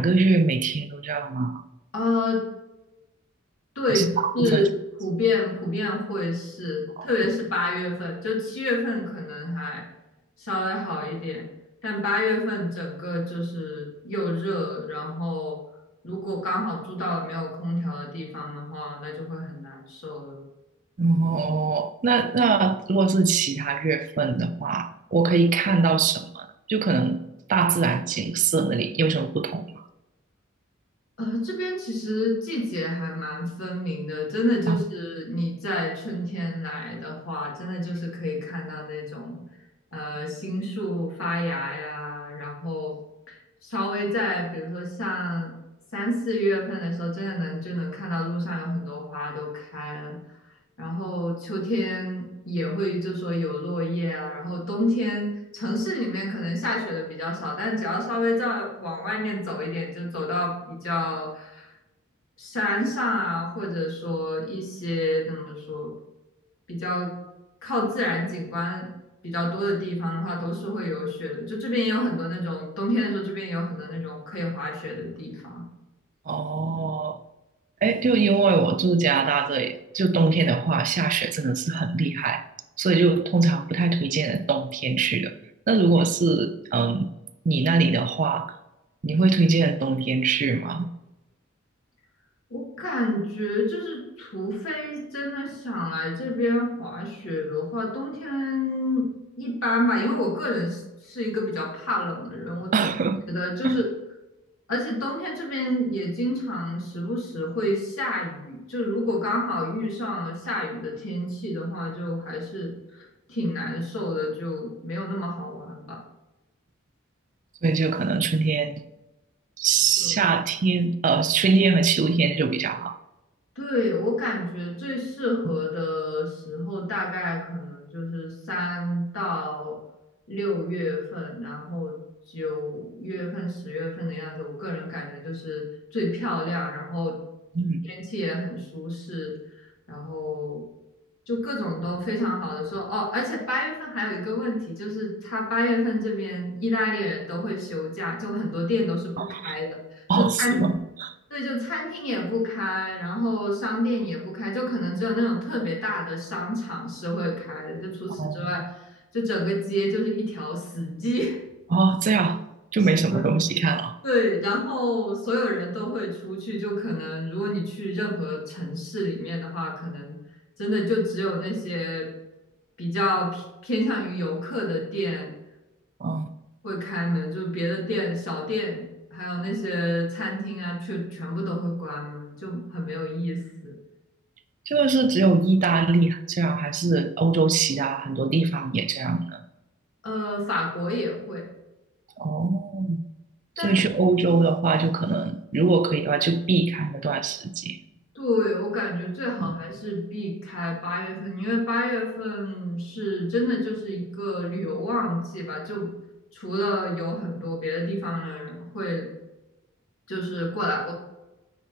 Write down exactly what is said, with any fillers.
个月每天都这样吗？呃，还是对，大部分是普遍普遍会是，特别是八月份，就七月份可能还稍微好一点，但八月份整个就是又热，然后如果刚好住到没有空调的地方的话，那就会很难受了。哦，那那如果是其他月份的话，我可以看到什么？就可能大自然景色那里有什么不同吗？呃，这边其实季节还蛮分明的，真的就哦，是你在春天来的话，真的就是可以看到那种呃新树发芽呀，然后稍微在比如说像三四月份的时候，真的能就能看到路上有很多花都开了，然后秋天也会就说有落叶啊，然后冬天城市里面可能下雪的比较少，但只要稍微再往外面走一点，就走到比较山上啊，或者说一些怎么说比较靠自然景观比较多的地方的话，都是会有雪的。就这边也有很多那种冬天的时候，这边也有很多那种可以滑雪的地方。哦，哎，就因为我住加拿大这里，就冬天的话下雪真的是很厉害，所以就通常不太推荐冬天去的。那如果是嗯你那里的话，你会推荐冬天去吗？我感觉就是，除非真的想来这边滑雪的话，冬天一般吧，因为我个人是是一个比较怕冷的人，我总觉得就是，而且冬天这边也经常时不时会下雨，就如果刚好遇上了下雨的天气的话，就还是挺难受的，就没有那么好玩吧。所以就可能春天、夏天，呃，春天和秋天就比较好。对，我感觉最适合的时候大概可能就是三到六月份，然后九月份、十月份的样子。我个人感觉就是最漂亮，然后嗯，天气也很舒适，然后就各种都非常好的时候。哦，而且八月份还有一个问题，就是他八月份这边意大利人都会休假，就很多店都是不开的。就哦，是餐吗？对，就餐厅也不开，然后商店也不开，就可能只有那种特别大的商场是会开的。就除此之哦，外，就整个街就是一条死街。哦，这样就没什么东西看了。对，然后所有人都会出去，就可能如果你去任何城市里面的话，可能真的就只有那些比较偏偏向于游客的店哦，会开门，就别的店、小店，还有那些餐厅啊，却全部都会关门，就很没有意思。就是只有意大利这样，还是欧洲其他很多地方也这样呢？呃，法国也会，哦，所以去但欧洲的话，就可能如果可以的话，就避开那段时间。对我感觉最好还是避开八月份，因为八月份是真的就是一个旅游旺季吧，就除了有很多别的地方的人会就是过来欧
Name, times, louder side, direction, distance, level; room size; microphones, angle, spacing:
voice 1, 0.0-1.6 3.9-4.1 4.4-4.6 7.0-7.1 21.0-27.2 27.5-29.8 34.7-34.8 76.3-77.2 77.8-82.5 82.8-85.3 85.7-87.1 87.5-88.5 89.0-90.9 102.7-103.2 103.6-103.8 117.6-118.8 119.6-123.0 137.6-137.8 149.2-149.6 150.1-151.1 158.2-158.4 161.7-162.4 162.7-164.0 176.0-176.3 184.7-189.4 192.2-193.0 193.6-197.8 199.4-199.5, right 4 dB, 40° right, 0.4 m, -22 dB
voice 2, 1.9-2.4 3.8-4.1 4.3-9.8 10.4-11.5 11.8-15.6 16.0-20.5 31.2-39.4 39.9-43.0 43.3-45.5 45.9-50.2 50.8-61.7 62.4-65.9 66.7-67.1 67.6-68.9 69.2-75.7 92.5-99.1 99.4-102.9 103.3-103.9 104.7-116.0 120.0-120.3 123.6-129.8 130.3-132.0 132.3-135.7 135.9-137.2 137.8-140.6 141.3-150.6 151.3-158.8 159.1-161.4 163.1-163.2 164.0-170.2 170.6-172.1 172.8-175.3 176.6-178.9 179.1-183.8 190.0-191.4 193.6-193.8 198.1-205.9 206.3-209.1 210.1-210.9, left 1 dB, 80° left, 2.3 m, -28 dB
9.1 x 4.8 x 2.8 m
head